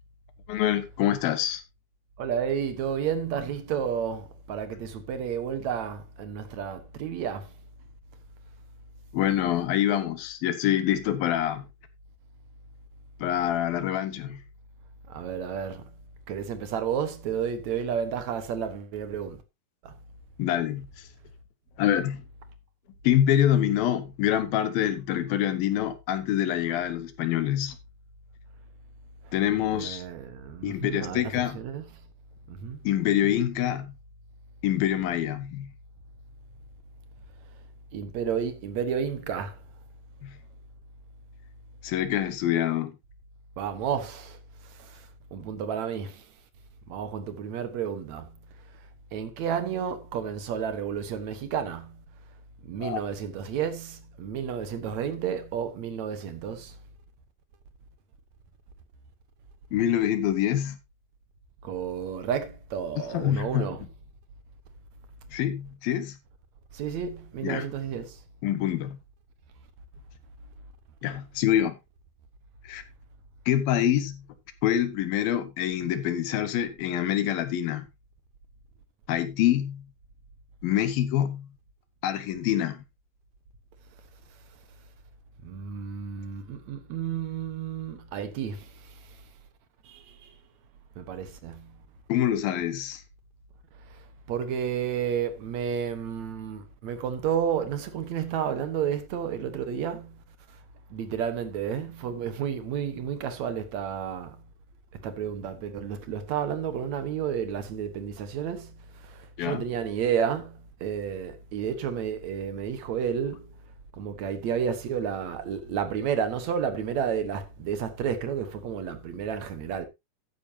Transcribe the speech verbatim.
Manuel, ¿cómo estás? Hola Eddie, ¿todo bien? ¿Estás listo para que te supere de vuelta en nuestra trivia? Bueno, ahí vamos. Ya estoy listo para, para la revancha. A ver, a ver, ¿querés empezar vos? Te doy, te doy la ventaja de hacer la primera pregunta. Dale. A ver, ¿qué imperio dominó gran parte del territorio andino antes de la llegada de los españoles? Tenemos Eh, Imperio a ver las Azteca, opciones. Ujú. Imperio Inca, Imperio Maya. Imperio, I- Imperio Inca. Se ve que has estudiado. Vamos. Un punto para mí. Vamos con tu primer pregunta. ¿En qué año comenzó la Revolución Mexicana? ¿mil novecientos diez, mil novecientos veinte o mil novecientos? ¿mil novecientos diez? Correcto. Uno uno. ¿Sí? ¿Sí es? Sí, sí, Ya, mil novecientos diez. un punto. Ya, sigo yo. ¿Qué país fue el primero en independizarse en América Latina? Haití, México, Argentina. Mm, mm, mm, Haití, me parece. ¿Cómo lo sabes? Porque me, mm, me contó, no sé con quién estaba hablando de esto el otro día. Literalmente, ¿eh? Fue muy, muy, muy casual esta, esta pregunta, pero lo, lo estaba hablando con un amigo de las independizaciones. Yo no Ya. tenía ni idea, eh, y de hecho me, eh, me dijo él como que Haití había sido la, la primera, no solo la primera de, las, de esas tres, creo que fue como la primera en general.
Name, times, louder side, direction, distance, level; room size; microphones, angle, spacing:
voice 1, 0.5-1.6 9.1-11.7 13.2-14.4 20.4-20.9 21.8-22.2 23.0-27.8 29.3-30.0 30.6-31.6 32.8-33.9 34.6-35.7 40.2-40.4 41.8-42.9 52.8-53.0 59.7-60.8 63.1-63.8 65.3-66.2 67.4-67.6 68.4-69.0 71.0-71.8 72.7-72.8 73.5-74.2 74.6-77.9 79.1-79.8 80.6-81.5 82.0-82.8 92.1-93.0 109.4-109.6, left 11 dB, 85° left, 3.0 m, -26 dB
voice 2, 2.2-7.5 15.1-15.9 16.3-19.4 19.8-19.9 29.7-31.2 31.5-31.9 32.5-32.8 37.9-39.6 43.6-44.4 44.8-45.0 45.3-46.2 46.9-48.3 49.1-52.0 52.6-56.7 61.6-63.8 66.7-68.2 85.4-88.7 89.9-90.0 91.0-91.7 94.3-100.2 100.9-104.4 105.0-108.7 109.0-113.5 114.0-119.9, right 8 dB, 60° right, 2.2 m, -31 dB
13.0 x 9.4 x 2.8 m
omnidirectional pair, 4.1 m